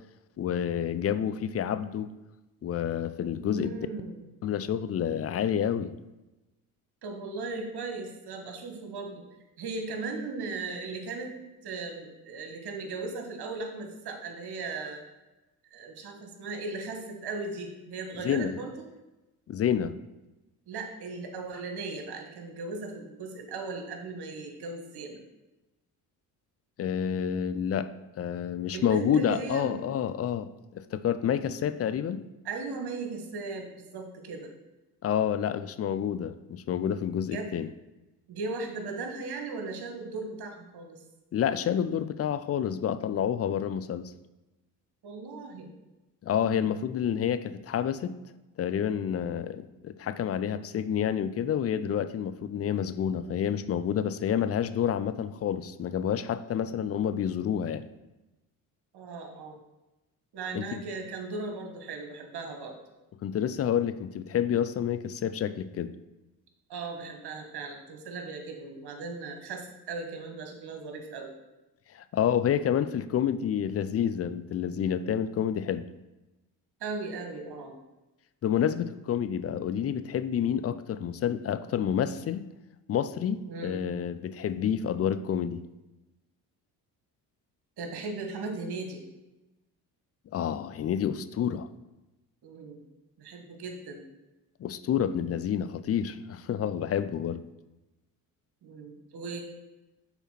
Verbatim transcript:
وجابوا فيفي عبده، وفي الجزء التاني إمم. عاملة شغل عالي أوي. طب والله كويس، ابقى اشوفه برضو. هي كمان آه، اللي كانت آه، اللي كان متجوزها في الاول احمد السقا، اللي هي آه، مش عارفه اسمها ايه، اللي خست قوي دي، هي اتغيرت زينة. برضو. زينة. لا، الاولانيه بقى اللي كان متجوزها في الجزء الاول قبل ما يتجوز زينب. آه لا، آه مش البنت موجودة. اللي هي اه اه اه افتكرت مايكا السيد تقريبا. ايوه، مي كساب بالظبط كده. اه لا، مش موجودة، مش موجودة في الجزء جت التاني. جه واحده بدلها يعني، ولا شالوا الدور بتاعها خالص؟ لا، شالوا الدور بتاعها خالص بقى، طلعوها بره المسلسل. والله. اه، هي المفروض ان هي كانت اتحبست تقريبا، آه، اتحكم عليها بسجن يعني وكده، وهي دلوقتي المفروض ان هي مسجونة، فهي مش موجودة، بس هي ملهاش دور عامة خالص، ما جابوهاش حتى مثلا ان هم بيزوروها يعني. اه اه، مع انت انها ك- كان دورها برضو حلو، بحبها برضو. كنت لسه هقول لك، انت بتحبي اصلا مايكا السيد شكلك كده. اه بحبها فعلا، تمثيلها بيعجبني، وبعدين خست قوي كمان، بقى شكلها ظريف قوي. اه، وهي كمان في الكوميدي لذيذة بنت اللذينة، بتعمل كوميدي حلو. قوي قوي اه. بمناسبة الكوميدي بقى، قولي لي بتحبي مين أكتر مسل... أكتر ممثل مصري امم آه، بتحبيه في أدوار الكوميدي؟ بحب محمد هنيدي. آه، هنيدي أسطورة. امم بحبه جدا. أسطورة ابن اللذينة، خطير. آه، بحبه برضه. مم.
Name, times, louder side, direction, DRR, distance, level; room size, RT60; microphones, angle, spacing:
voice 1, 0.4-2.1 2.6-3.7 4.4-5.9 18.2-18.6 19.5-19.9 26.8-27.9 28.2-32.2 35.0-37.7 41.3-44.1 46.2-48.2 48.6-57.8 60.5-60.8 63.2-65.9 71.9-75.8 78.4-82.4 82.9-85.6 90.3-91.7 94.6-97.4, left 9 dB, 35° left, 12 dB, 0.4 m, -29 dB
voice 2, 3.4-4.3 7.0-9.2 9.6-15.0 15.6-18.7 20.7-25.2 28.7-29.8 32.4-34.5 37.3-37.5 38.3-41.0 45.0-45.7 46.4-46.6 49.3-49.5 58.9-59.6 60.3-62.7 66.7-71.3 76.8-77.8 83.5-83.9 87.8-89.0 92.4-92.8 93.2-94.1 98.6-99.4, right 3 dB, 55° right, 4 dB, 1.5 m, -37 dB
5.8 x 4.1 x 5.7 m, 1.0 s
hypercardioid pair, 55°, 47 cm